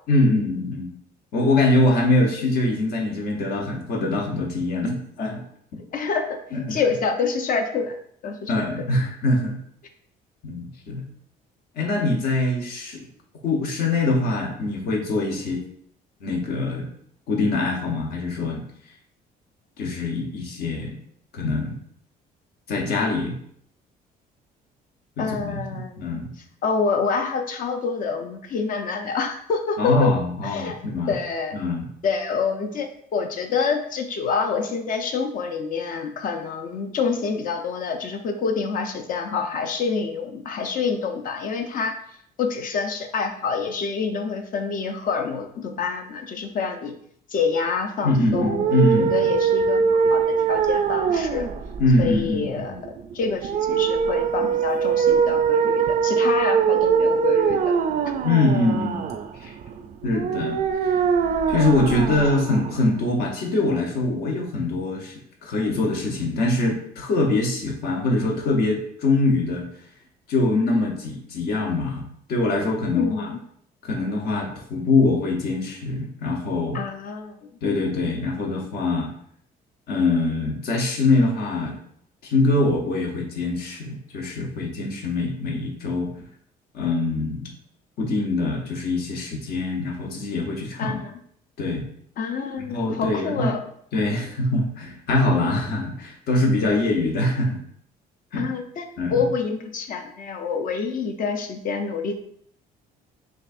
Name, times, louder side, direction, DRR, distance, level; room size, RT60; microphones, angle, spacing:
voice 1, 0.1-0.9 1.3-5.5 6.5-6.8 8.5-9.6 10.4-11.1 11.8-13.1 13.4-15.6 16.2-16.9 17.3-18.6 19.8-21.0 21.3-21.8 22.7-23.4 25.2-26.3 29.8-31.1 31.5-31.9 48.0-49.3 51.8-52.8 58.2-59.1 59.4-59.5 60.0-60.9 61.5-69.7 70.3-73.3 73.8-76.8 77.6-79.1 79.9-81.8 82.2-86.1 86.7-87.5 88.0-91.0 91.6-91.8 92.6-93.5 93.9-97.6 98.3-98.5 99.0-99.1, left 2 dB, 70° left, 1 dB, 1.0 m, -23 dB
voice 2, 5.9-6.4 6.7-8.0 8.2-8.7 25.2-26.2 26.6-30.1 30.4-30.8 31.1-31.6 32.0-46.9 47.3-51.5 52.0-57.7 72.9-73.4 76.7-77.3 90.8-91.1 92.2-93.6 98.4-102.1, left 5 dB, 55° left, 5 dB, 0.6 m, -27 dB
sound 1, 48.3-63.3, right 6 dB, 50° right, 0.4 m, -23 dB
6.1 x 2.4 x 2.5 m, 0.65 s
cardioid pair, 110°, 17 cm